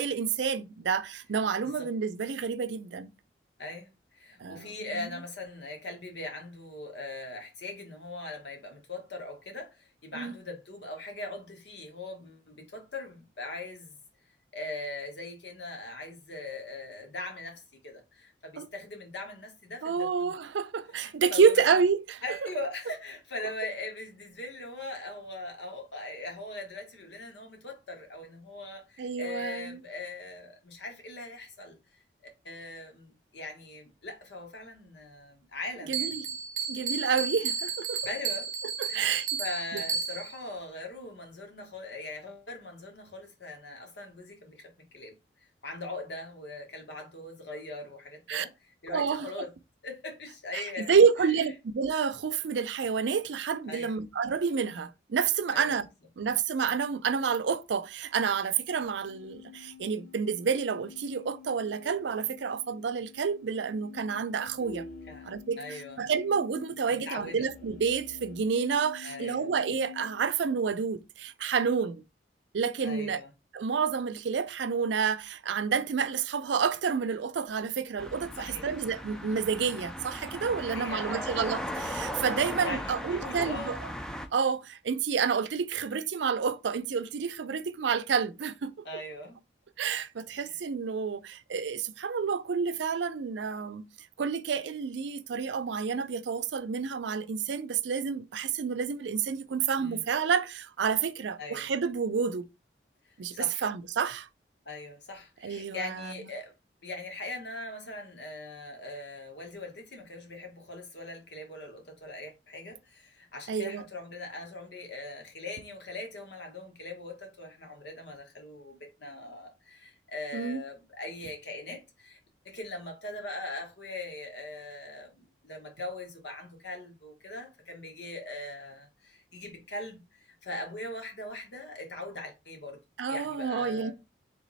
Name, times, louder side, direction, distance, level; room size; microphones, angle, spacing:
voice 1, 0.0-3.1 4.4-5.1 10.1-10.3 18.6-18.7 19.8-22.2 29.0-29.8 35.8-36.3 36.7-38.0 38.8-39.4 39.7-39.8 48.3-48.5 48.9-49.3 50.5-55.9 56.2-64.8 65.2-72.0 72.5-73.2 73.5-83.8 84.3-88.9 89.8-93.8 94.2-102.4 103.2-104.3 105.4-106.1 113.5-113.8 120.3-120.6 133.0-133.9, right 6 dB, 90° right, 0.4 m, -29 dB
voice 2, 3.6-13.9 14.5-20.4 20.9-21.5 22.2-31.8 32.4-36.4 38.0-38.5 38.8-45.1 45.6-48.5 48.8-49.5 49.8-51.3 53.6-54.0 55.5-55.8 65.1-65.3 65.6-66.0 66.9-67.5 69.0-69.5 72.8-73.3 78.4-78.7 80.6-81.4 82.6-83.8 88.8-89.4 90.4-90.6 99.8-100.1 101.4-101.7 103.3-103.7 104.6-106.5 106.8-122.2 122.4-132.8 133.1-133.9, left 2 dB, 75° left, 1.3 m, -41 dB
Bell, 35.9-40.4, right 6 dB, 50° right, 0.6 m, -33 dB
sound 1, 59.0-70.2, left 5 dB, 45° left, 0.7 m, -48 dB
sound 2, 78.0-84.3, equal, 5° left, 0.3 m, -37 dB
3.4 x 3.0 x 4.0 m
head